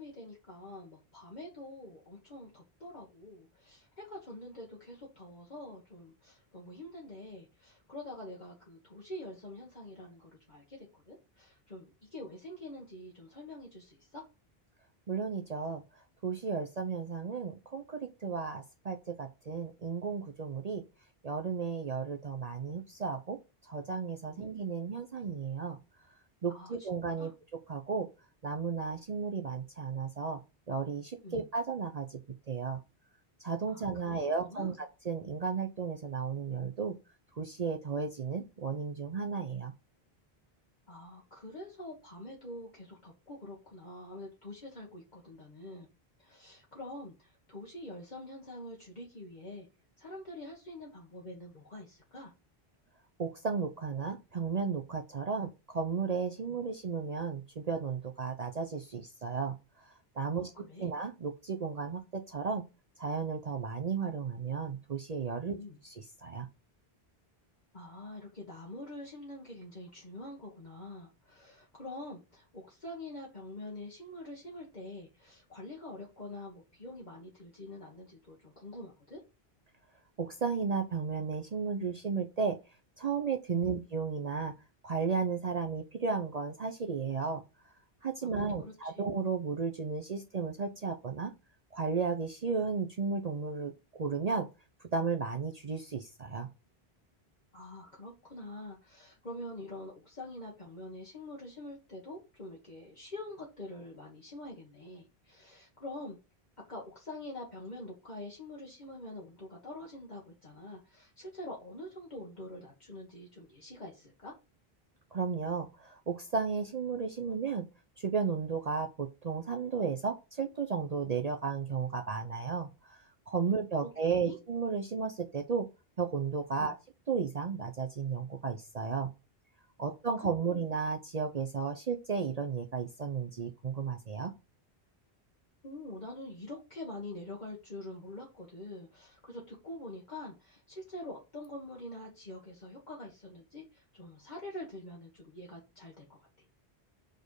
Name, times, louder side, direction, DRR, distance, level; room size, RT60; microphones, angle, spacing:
voice 1, 0.0-14.2 24.3-24.5 26.5-26.9 27.2-27.3 31.2-31.4 33.7-34.8 40.9-45.9 46.2-49.7 50.0-52.3 60.3-60.9 65.4-65.8 67.7-79.2 83.5-83.7 88.2-89.0 97.5-106.2 106.7-114.3 124.0-124.4 126.6-126.7 130.2-130.6 135.6-146.3, left 1 dB, 45° left, -3 dB, 1.6 m, -46 dB
voice 2, 15.1-15.8 16.2-20.8 21.2-23.4 23.6-25.8 26.4-27.3 27.7-28.1 28.4-30.4 30.7-32.2 32.5-32.8 33.4-36.9 37.4-39.7 53.2-59.6 60.2-60.5 60.8-62.6 63.0-65.6 65.8-66.5 80.2-82.6 83.0-84.5 84.8-87.4 88.0-91.3 91.7-94.5 94.8-96.5 115.1-117.6 118.0-125.7 126.0-126.8 127.1-129.1 129.8-134.3, right 5 dB, 45° right, 5 dB, 0.7 m, -34 dB
5.2 x 4.4 x 4.7 m, 0.28 s
omnidirectional pair, 1.0 m